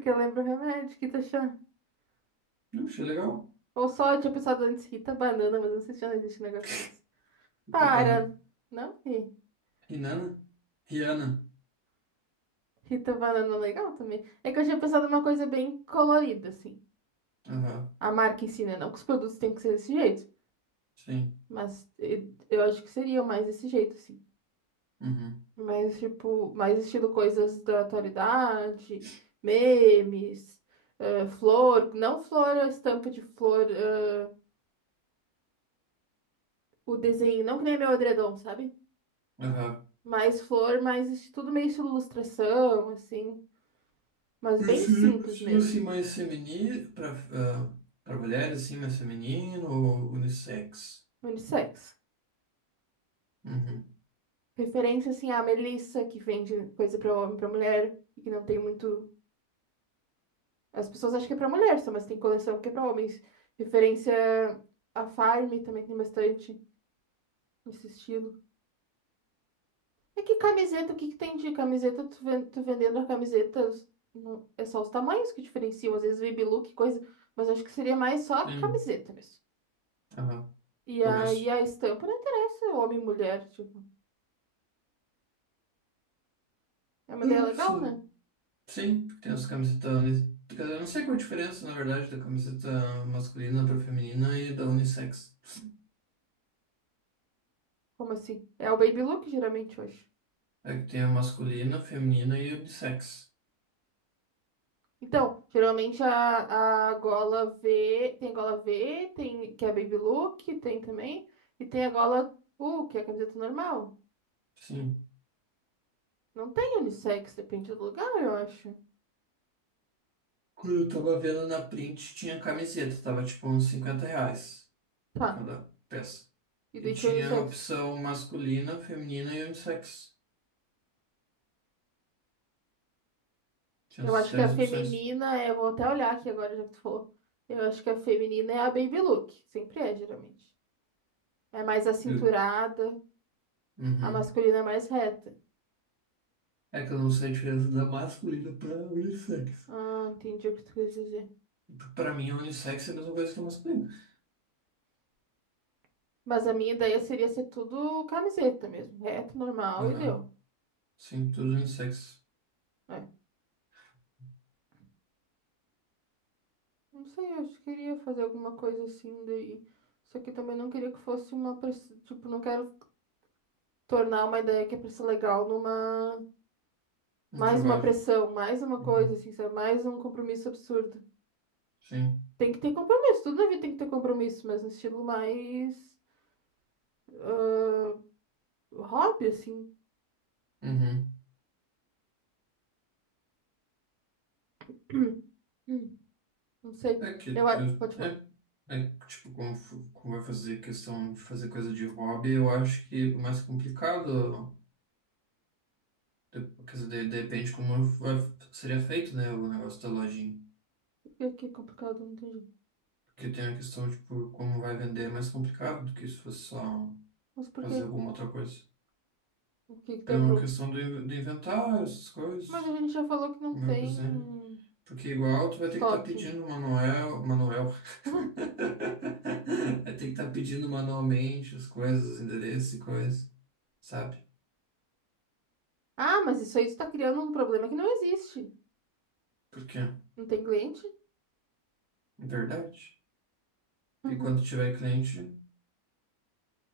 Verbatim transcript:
Porque eu lembro realmente que tá achando. Eu achei legal. Ou só eu tinha pensado antes Rita Banana, mas não sei se já existe negócio disso. Para. Não? Ri. Rinana? Rihanna. Rita Banana legal também. É que eu tinha pensado numa coisa bem colorida, assim. Uhum. A marca ensina, não que os produtos têm que ser desse jeito. Sim. Mas eu acho que seria mais desse jeito, assim. Uhum. Mais, tipo, mais estilo coisas da atualidade, memes, uh, flor. Não flor, a estampa de flor. Uh, o desenho, não que nem meu edredom, sabe? Uhum. Mais flor, mais tudo meio estilo ilustração, assim. Mas bem simples mesmo. Assim, mais feminino, pra, uh, pra mulher, assim, mais feminino ou unissex? Unissex. Uhum. Referência, assim, a Melissa, que vende coisa pra homem, pra mulher, e que não tem muito... As pessoas acham que é pra mulher só, mas tem coleção que é pra homens. Referência a Farm também tem bastante esse estilo. É que camiseta, o que que tem de camiseta? Tu, vend, tu vendendo a camiseta, não, é só os tamanhos que diferenciam. Às vezes baby look, coisa, mas acho que seria mais só a camiseta mesmo. Uhum. E aí a estampa não interessa, homem e mulher, tipo. É uma ideia legal, sim. Né? Sim, tem as camisetas. Eu não sei qual a diferença, na verdade, da camiseta masculina para feminina e da unissex. Como assim? É o baby look, geralmente, eu acho. É que tem a masculina, a feminina e a unissex. Então, geralmente a, a gola V, tem a gola V, tem, que é a baby look, tem também, e tem a gola U, que é a camiseta normal. Sim. Não tem unissex, depende do lugar, eu acho. Quando eu tava vendo na print, tinha camiseta, tava tipo uns cinquenta reais. Tá. Cada peça. E, e tinha unissex. A opção masculina, feminina e unissex. Tinha eu acho que a opções. Feminina é, eu vou até olhar aqui agora, já que tu falou. Eu acho que a feminina é a baby look, sempre é, geralmente. É mais acinturada, uhum. A masculina é mais reta. É que eu não sei a diferença da masculina pra unissex. Ah, entendi o que tu quer dizer. Pra mim, a unissex é a mesma coisa que a masculina. Mas a minha ideia seria ser tudo camiseta mesmo. Reto, normal uhum. E deu. Sim, tudo unissex. É. Não sei, eu acho que queria fazer alguma coisa assim daí. Só que também não queria que fosse uma... Tipo, não quero tornar uma ideia que é pra ser legal numa... Mais uma pressão, mais uma coisa, assim, sabe? Mais um compromisso absurdo. Sim. Tem que ter compromisso, tudo na vida tem que ter compromisso, mas no estilo mais... Uh, hobby, assim. Uhum. Não sei. É que, eu, eu, pode falar. É, é, tipo, como, como vai fazer questão de fazer coisa de hobby, eu acho que é mais complicado... Quer dizer, depende como seria feito, né, o negócio da lojinha. Por que que é complicado? Não entendi. Porque tem a questão, tipo, como vai vender é mais complicado do que se fosse só fazer alguma outra coisa. O que que tem? É uma pro... questão do, do inventário, essas coisas. Mas a gente já falou que não Como tem... Porque igual tu vai ter Top. que estar tá pedindo manual... Manuel. Vai ter que estar tá pedindo manualmente as coisas, os endereços e coisas, sabe? Ah, mas isso aí tu tá criando um problema que não existe. Por quê? Não tem cliente? Verdade. Uhum. E quando tiver cliente...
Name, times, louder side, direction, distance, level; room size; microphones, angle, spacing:
voice 1, 0.1-0.9 1.1-1.6 3.8-6.6 7.7-8.3 8.7-9.3 12.9-16.7 18.0-20.1 21.5-23.9 25.6-29.0 29.4-30.4 31.0-34.3 36.9-38.7 40.1-43.4 44.4-45.6 51.2-51.7 54.6-57.9 58.3-59.1 60.7-63.2 63.6-64.6 65.0-66.6 67.7-68.3 70.3-73.8 74.1-77.0 77.4-79.0 80.9-83.4 83.7-83.8 87.1-88.0 98.0-99.9 105.0-111.2 111.7-112.3 112.6-113.9 116.4-117.2 117.5-118.8 125.1-125.4 126.7-127.4 134.0-137.0 137.5-139.2 139.5-140.3 141.5-143.0 144.0-145.1 149.7-151.3 156.3-160.2 162.9-163.0 166.9-169.6 170.3-172.7 173.9-176.2 177.4-180.9 182.4-185.7 187.1-188.0 188.7-189.6 194.9-195.2 195.7-195.9 196.6-197.0 197.3-198.1 211.2-212.4 217.5-217.8 219.7-220.4 222.5-224.6 225.8-226.3 228.1-228.3 236.0-238.5 240.2-240.7 244.0-244.3, right 5 dB, 70° right, 1.0 m, -28 dB
voice 2, 2.7-3.5 6.6-6.9 7.8-8.3 9.9-10.5 10.9-11.4 17.4-17.9 21.0-21.3 25.0-25.4 29.0-29.2 39.4-39.8 44.6-47.7 48.1-51.0 53.4-53.8 78.4-78.8 80.1-80.5 81.0-81.4 87.2-88.0 88.7-95.7 100.6-103.2 114.6-115.0 120.6-124.6 125.3-125.6 125.9-126.2 126.8-130.1 133.9-135.0 142.0-142.3 143.8-144.3 146.7-150.0 151.7-154.0 159.8-160.2 161.0-162.2 163.7-163.9 164.2-164.3 177.3-177.8 178.8-179.1 181.8-182.3 190.6-191.2 197.0-198.3 198.7-204.5 206.3-210.4 213.2-217.0 217.6-218.6 220.1-222.7 223.5-224.3 224.9-233.2 233.8-234.2 239.5-240.0 242.2-242.9 244.1-245.4, right 4 dB, 10° right, 0.7 m, -31 dB
3.2 x 2.3 x 4.1 m
omnidirectional pair, 1.6 m